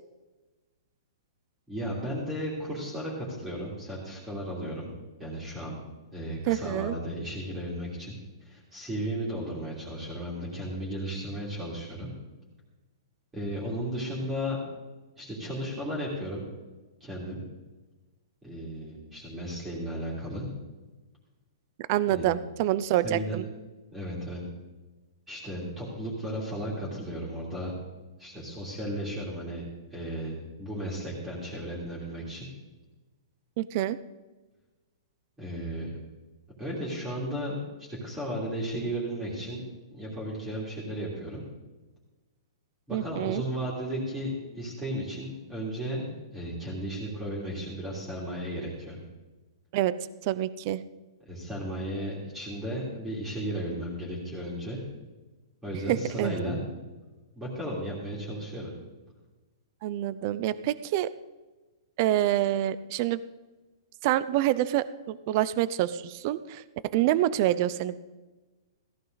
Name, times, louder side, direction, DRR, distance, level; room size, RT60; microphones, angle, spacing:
voice 1, 1.7-4.9 5.2-5.8 6.1-8.1 8.4-12.1 13.3-14.6 15.2-16.5 17.0-17.4 18.4-20.5 22.1-22.3 23.0-23.4 23.9-24.4 25.3-27.7 28.2-29.6 29.9-32.5 35.4-35.9 36.6-39.6 39.9-41.4 42.9-49.0 51.2-54.8 55.6-56.6 57.3-58.7, equal, 5° right, -7 dB, 3.1 m, -34 dB
voice 2, 6.5-7.0 21.9-23.4 33.6-34.0 42.9-43.4 49.7-49.9 50.2-50.8 55.9-56.4 59.8-61.1 62.0-63.2 64.0-66.6 66.9-68.0, right 13 dB, 30° right, 15 dB, 0.6 m, -27 dB
17.5 x 14.5 x 4.0 m, 1.2 s
hypercardioid pair, 170°, 3 cm